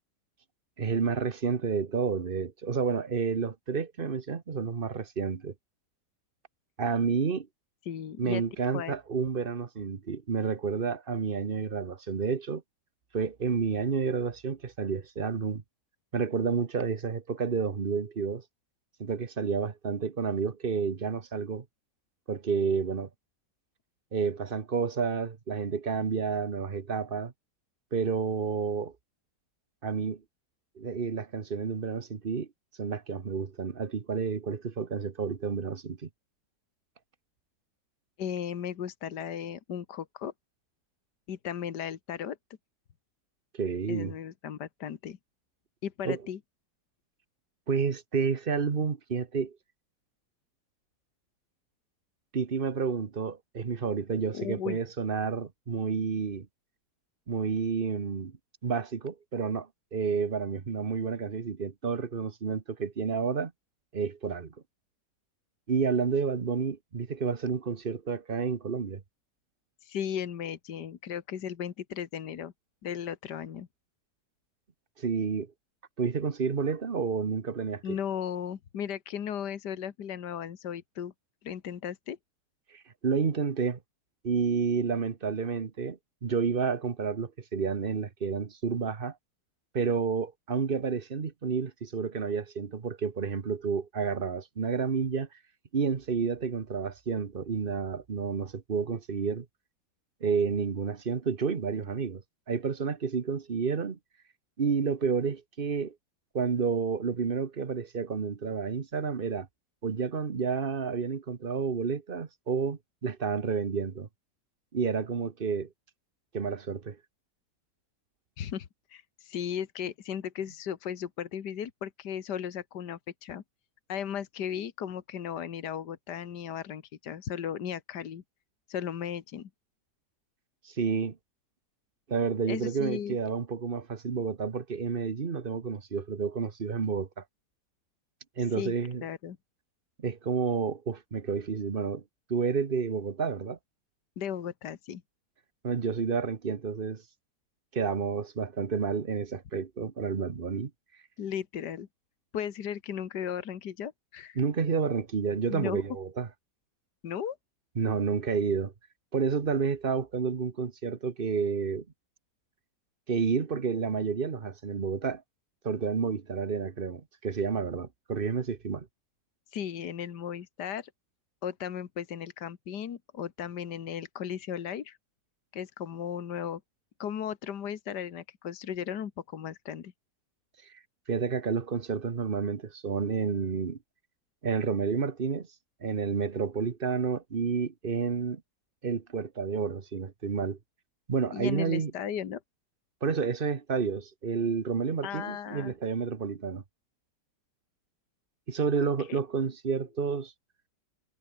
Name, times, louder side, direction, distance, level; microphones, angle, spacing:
voice 1, 0.8-5.5 6.8-7.5 8.2-12.6 13.1-15.6 16.1-18.4 19.0-21.6 22.3-23.1 24.1-27.3 27.9-28.9 29.8-30.2 30.8-32.5 32.8-36.1 43.5-44.1 46.0-46.2 47.7-49.6 52.3-56.5 57.3-58.3 58.6-63.5 63.9-64.5 65.7-69.0 75.0-75.5 76.0-78.0 82.7-83.8 84.2-89.1 89.7-95.3 95.7-99.4 100.2-102.2 102.5-104.0 104.6-105.9 106.3-109.5 109.8-114.1 114.7-115.7 116.3-117.0 130.6-131.2 132.1-137.2 138.4-139.0 140.0-142.0 142.3-143.6 145.6-147.0 147.7-150.7 154.4-156.3 157.8-158.7 159.1-161.8 163.1-165.2 165.6-168.9 181.1-183.8 184.4-185.5 185.8-188.4 188.8-190.6 191.1-191.9 193.0-196.6 198.5-200.3, right 6 dB, 35° right, 1.3 m, -30 dB
voice 2, 7.9-8.4 8.7-8.9 38.2-40.3 41.3-42.4 43.9-45.2 45.8-46.4 54.3-54.8 69.8-72.5 72.8-73.7 77.8-81.1 81.4-82.2 118.4-123.4 123.9-128.2 128.7-129.5 132.5-133.2 138.6-138.7 139.0-139.4 144.2-145.0 151.2-151.9 152.3-154.4 155.5-155.8 157.0-157.4 169.5-170.9 171.4-175.0 175.5-176.6 177.0-179.9 191.3-192.4 195.0-195.7 198.8-199.2, left 8 dB, 75° left, 1.9 m, -36 dB
omnidirectional pair, 1.8 m